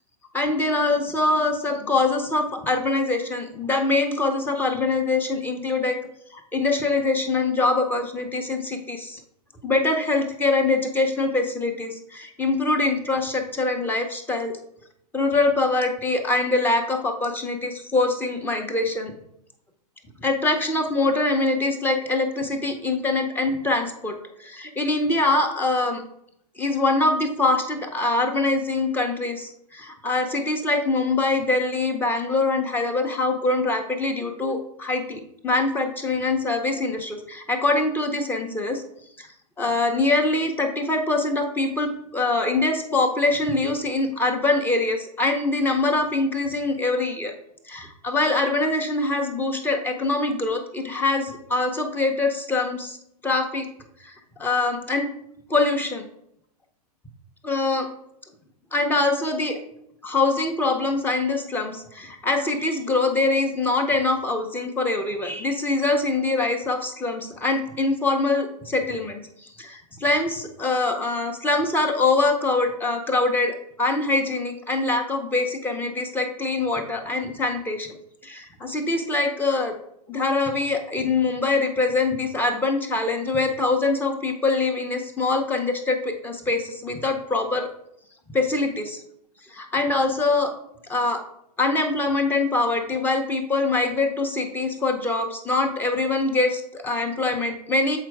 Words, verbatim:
And there are also some causes of urbanization. The main causes of urbanization include like industrialization and job opportunities in cities, better healthcare and educational facilities, improved infrastructure and lifestyle, rural poverty and the lack of opportunities forcing migration, attraction of modern amenities like electricity, internet, and transport. In India, um, is one of the fastest urbanizing countries. Uh, cities like Mumbai, Delhi, Bangalore, and Hyderabad have grown rapidly due to I T, manufacturing, and service industries. According to the census, uh, nearly thirty-five percent of people, uh, India's population lives in urban areas, and the number of increasing every year. Uh, While urbanization has boosted economic growth, it has also created slums, traffic, um, and pollution. Uh, and also the housing problems and the slums. As cities grow, there is not enough housing for everyone. This results in the rise of slums and informal settlements. Slums, uh, uh, slums are overcrowded, uh, crowded, unhygienic, and lack of basic amenities like clean water and sanitation. Uh, cities like uh, Dharavi in Mumbai represent this urban challenge where thousands of people live in a small congested p- uh, spaces without proper facilities. And also uh, unemployment and poverty. While people migrate to cities for jobs, not everyone gets uh, employment. Many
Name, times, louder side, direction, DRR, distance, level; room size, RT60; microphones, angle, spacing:
voice 1, 0.3-6.0 6.3-9.2 9.6-14.5 15.1-19.1 20.2-26.0 26.6-38.8 39.2-39.3 39.6-47.3 47.7-53.0 53.2-53.7 54.0-55.1 55.5-56.0 57.4-57.9 58.7-59.6 60.0-77.9 78.2-79.7 80.1-87.7 88.3-89.0 89.5-90.5 90.9-91.2 91.6-98.0, left 3 dB, 10° left, 3 dB, 0.7 m, -24 dB
7.4 x 4.3 x 4.6 m, 0.75 s
hypercardioid pair, 140°, 20 cm